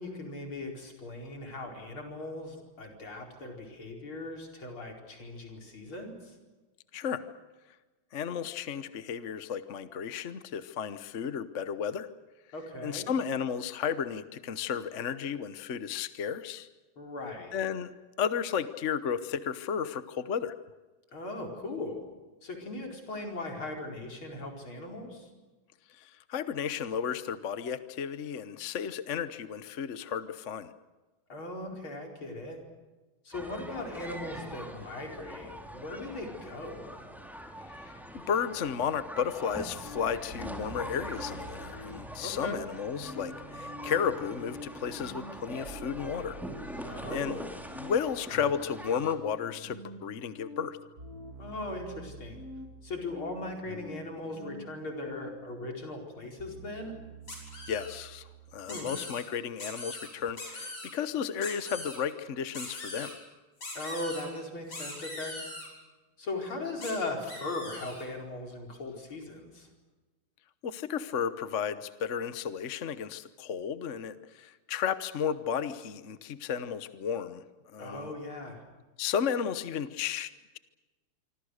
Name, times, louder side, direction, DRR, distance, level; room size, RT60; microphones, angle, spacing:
voice 1, 0.0-6.4 12.5-13.1 17.0-17.6 21.1-22.0 22.4-25.3 31.3-32.6 33.2-36.9 42.2-42.6 46.8-47.5 51.4-52.4 52.8-56.9 58.7-58.9 63.8-65.4 66.2-69.7 77.8-78.6, left 2 dB, 70° left, 2 dB, 5.6 m, -39 dB
voice 2, 6.9-7.2 8.1-12.1 12.8-16.7 17.5-17.9 18.2-20.5 25.9-30.7 37.8-46.4 47.1-47.4 47.8-50.8 57.7-58.3 58.5-63.2 70.6-77.4 77.7-78.1 79.0-80.6, left 7 dB, 45° left, 12 dB, 1.1 m, -33 dB
sound 1, 33.3-49.1, equal, ahead, 3.3 m, -44 dB
sound 2, 39.8-55.5 56.4-58.8, right 1 dB, 45° right, 3.2 m, -46 dB
sound 3, 57.3-57.9 58.7-59.2 59.6-60.1 60.4-60.9 61.4-62.0 62.5-63.1 63.6-64.3 64.7-65.7 66.8-66.9 67.2-68.1, left 2 dB, 90° left, 7.5 m, -41 dB
26.0 x 25.5 x 6.6 m, 1.2 s
omnidirectional pair, 2.3 m